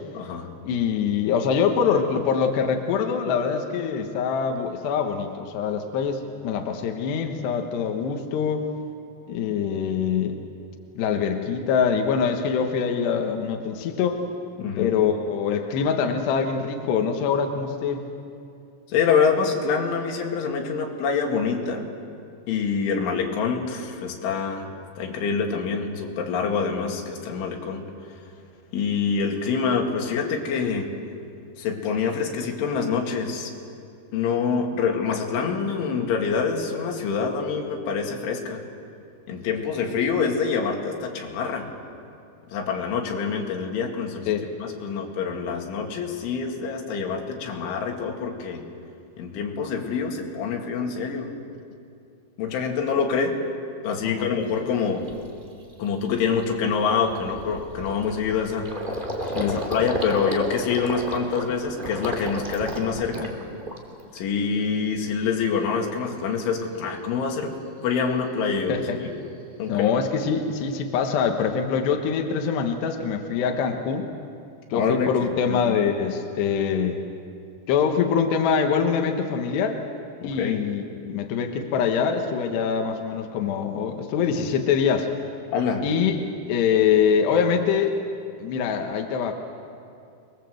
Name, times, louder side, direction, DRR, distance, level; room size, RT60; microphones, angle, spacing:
voice 1, 0.1-0.5 14.6-14.9 18.9-21.9 22.5-24.7 25.0-27.9 28.7-30.9 31.6-33.5 34.1-38.6 39.3-41.7 42.5-44.3 44.6-48.6 49.2-51.3 52.4-53.4 53.8-55.1 55.8-58.7 59.4-63.3 64.1-67.6 67.8-69.2 69.6-70.1 74.7-75.8 80.2-80.6 85.5-85.8, left 5 dB, 85° left, 2 dB, 4.8 m, -26 dB
voice 2, 0.7-8.7 9.3-10.4 11.0-14.2 14.8-18.0 44.3-44.5 54.0-54.4 59.3-59.7 68.7-69.0 69.7-74.1 74.7-77.0 77.7-79.8 80.2-85.1 85.8-86.2 86.5-87.9 88.4-89.3, left 6 dB, 70° left, 3 dB, 3.4 m, -24 dB
Gurgling, 54.5-54.6 55.1-55.3 55.7-55.9 56.1-64.2 64.5-65.2, equal, 15° right, 2.0 m, -33 dB
27.5 x 22.0 x 7.9 m, 2.5 s
omnidirectional pair, 5.3 m